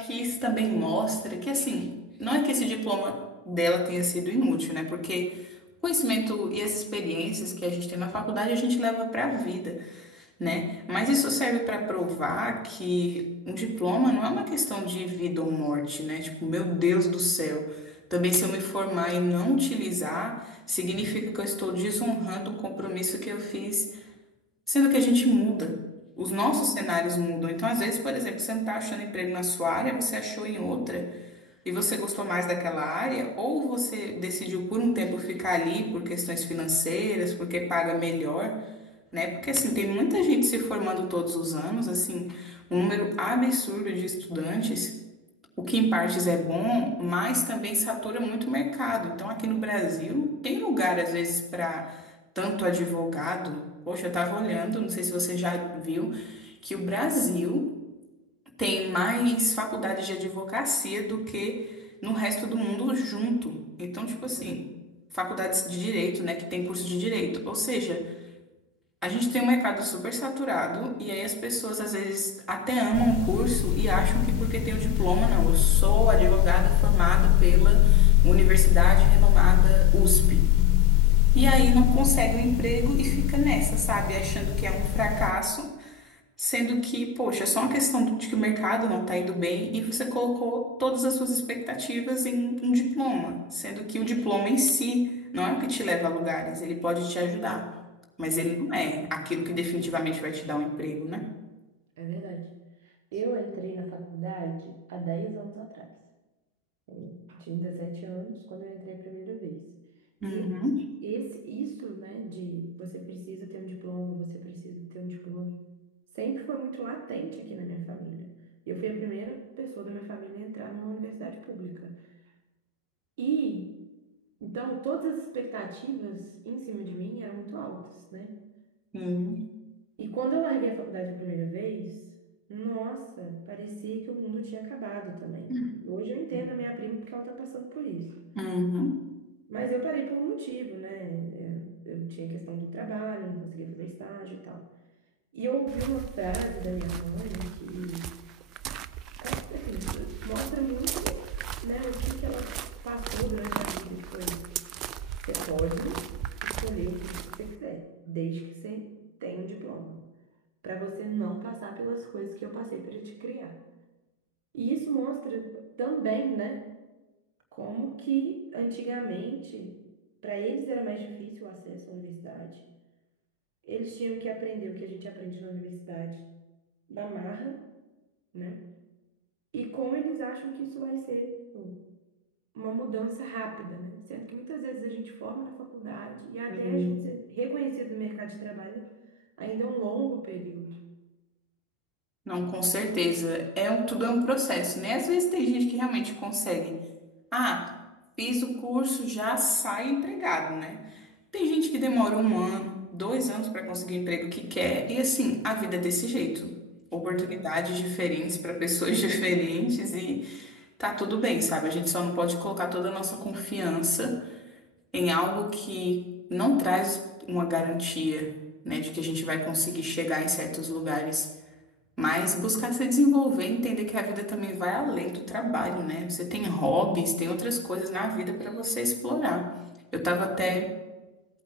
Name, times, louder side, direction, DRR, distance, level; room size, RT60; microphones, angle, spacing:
voice 1, 0.0-1.9 2.2-3.2 3.4-5.6 5.8-24.1 24.7-25.7 26.2-31.2 31.6-38.6 39.1-44.9 45.6-57.7 58.6-64.7 65.1-68.1 69.0-80.5 81.3-86.0 86.4-97.7 98.2-101.3 110.2-110.8 128.9-129.5 135.5-135.7 138.3-139.0 186.5-186.9 192.3-196.8 197.3-197.7 198.2-201.0 201.3-206.5 206.9-214.3 214.9-216.0 216.3-217.0 217.3-218.3 218.6-221.3 222.0-229.5 229.9-230.7, left 1 dB, 5° right, 0 dB, 3.1 m, -28 dB
voice 2, 64.3-64.6 81.3-81.7 98.3-98.8 102.0-102.5 102.8-105.9 106.9-109.6 110.2-110.5 111.0-115.6 116.1-118.3 118.7-122.0 123.2-123.7 124.4-127.8 128.1-128.4 130.0-132.0 132.5-138.2 139.5-144.7 145.3-148.1 149.2-151.3 151.6-152.5 152.8-154.5 155.2-156.0 156.4-158.9 159.2-160.0 160.6-163.6 164.5-166.6 167.5-169.8 170.2-172.6 173.6-176.2 176.9-177.6 178.3-178.6 179.5-181.8 182.5-188.9 189.4-190.8 207.1-207.6 230.5-230.6, right 5 dB, 55° right, 4 dB, 1.3 m, -34 dB
sound 1, 72.9-85.3, left 15 dB, 35° left, 1.0 m, -20 dB
sound 2, 145.7-157.6, right 10 dB, 35° right, 0.5 m, -36 dB
16.0 x 8.6 x 6.2 m, 1.1 s
figure-of-eight pair, 90°, 0 cm